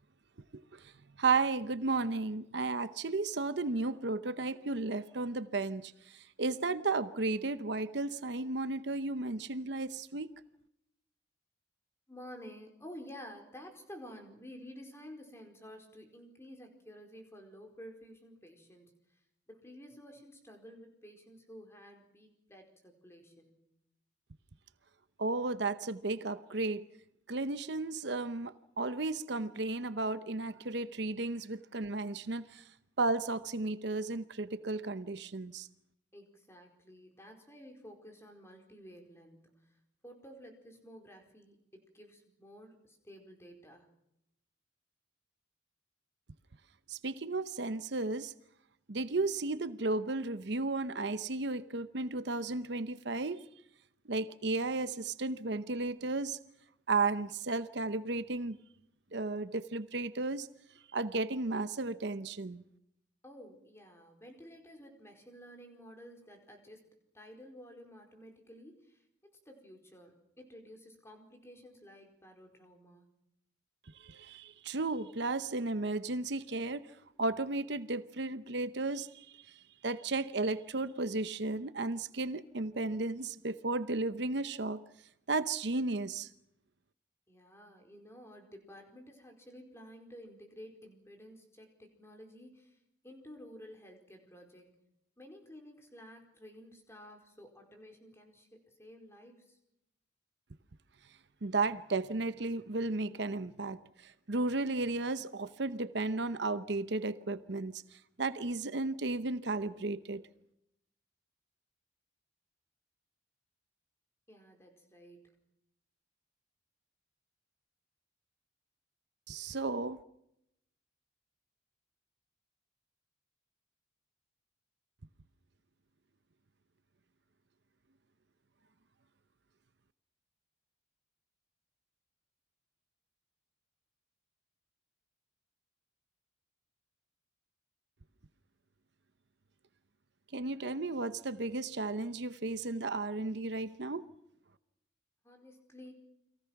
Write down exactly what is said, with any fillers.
Hi, good morning. I actually saw the new prototype you left on the bench. Is that the upgraded vital sign monitor you mentioned last week? Morning. Oh, yeah, that's the one. We redesigned the sensors to increase accuracy for low perfusion patients. The previous version struggled with patients who had weak blood circulation. Oh, that's a big upgrade. Clinicians um, always complain about inaccurate readings with conventional pulse oximeters in critical conditions. Exactly. That's why we focused on multi wavelength photophlethysmography. It gives more stable data. Speaking of sensors, did you see the global review on I C U equipment twenty twenty-five? Like A I assistant ventilators and self calibrating uh, defibrillators are getting massive attention. Oh, yeah. Ventilators with machine learning models that adjust tidal volume automatically. It's the future. It reduces complications like barotrauma. True, plus in emergency care, automated defibrillators that check electrode position and skin impedance before delivering a shock. That's genius. Yeah, you know, our department is actually planning to integrate impedance check technology into rural healthcare project. Many clinics lack trained staff, so automation can sh- save lives. That definitely will make an impact. Rural areas often depend on outdated equipments that isn't even calibrated. Yeah, that's right. So, can you tell me what's the biggest challenge you face in the R and D right now? Honestly,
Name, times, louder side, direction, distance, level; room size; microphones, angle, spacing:
voice 1, 0.5-0.9 1.2-10.3 25.2-26.9 27.3-32.6 33.0-35.7 46.9-48.3 48.9-53.5 54.1-56.4 56.9-58.6 59.1-60.5 60.9-62.6 74.0-76.9 77.2-79.6 79.8-84.8 85.3-86.3 101.4-110.2 119.3-120.0 140.3-144.1, right 3 dB, 60° right, 0.8 m, -34 dB
voice 2, 12.1-18.9 19.5-23.6 36.1-39.5 40.0-43.9 63.2-66.8 67.1-69.0 69.4-73.1 87.3-92.8 93.0-94.7 95.2-99.6 114.3-115.3 145.2-145.9, equal, 15° left, 4.6 m, -52 dB
29.5 x 22.5 x 6.0 m
head